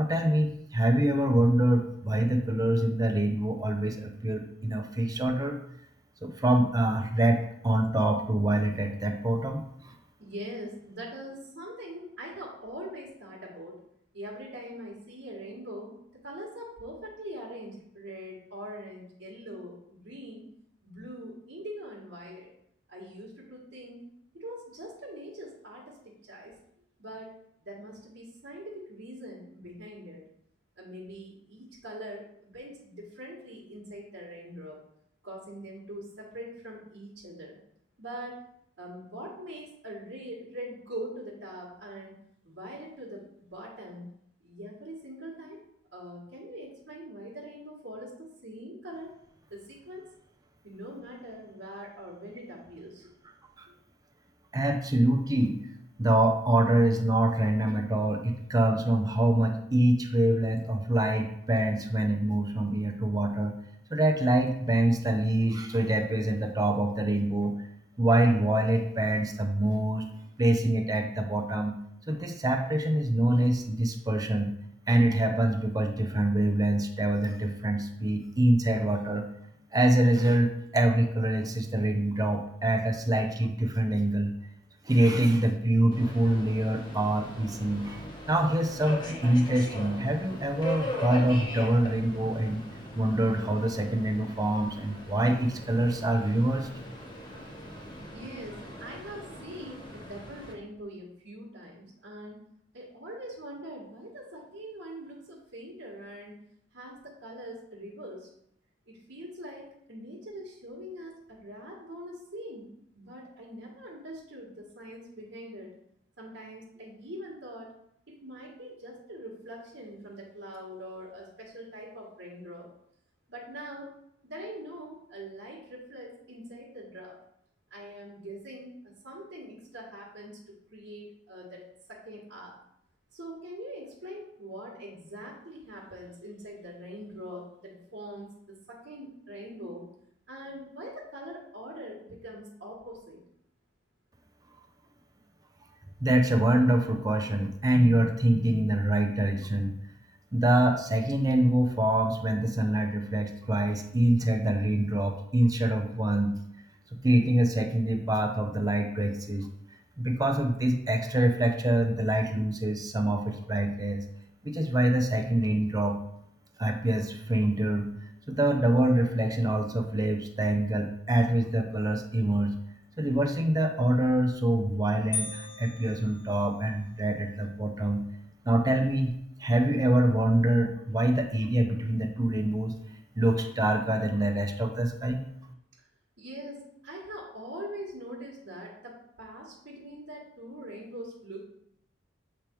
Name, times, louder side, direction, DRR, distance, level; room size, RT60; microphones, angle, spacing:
voice 1, 0.0-5.6 6.2-9.6 53.6-53.7 54.5-55.6 56.0-63.6 63.9-67.5 68.0-70.1 70.4-71.8 72.1-74.5 74.9-79.3 79.7-84.3 84.9-92.6 92.9-96.7 146.0-149.7 150.3-156.3 157.0-159.5 160.0-164.0 164.4-166.0 166.6-167.9 168.3-172.5 173.0-178.0 178.5-179.1 179.4-182.7 183.2-185.2, right 1 dB, 20° right, 4 dB, 0.6 m, -25 dB
voice 2, 10.2-13.8 14.1-20.4 20.8-22.5 22.9-24.0 24.3-26.5 27.0-27.3 27.6-30.2 30.8-34.8 35.2-37.6 38.0-38.4 38.8-42.1 42.5-43.2 43.5-44.1 44.4-45.6 45.9-49.1 49.5-50.1 50.6-53.1 98.1-102.4 102.7-106.4 106.7-108.3 108.9-112.7 112.9-115.7 116.2-117.7 118.2-122.7 123.3-123.9 124.2-127.2 127.7-132.6 133.1-139.8 140.3-143.2 186.2-191.4, equal, 75° right, -6 dB, 1.7 m, -43 dB
Subway metro underground, 85.9-100.5, left 1 dB, 25° left, 1.2 m, -40 dB
sound 1, 175.1-176.9, left 4 dB, 70° left, 1.0 m, -37 dB
7.4 x 3.4 x 4.5 m, 0.72 s
head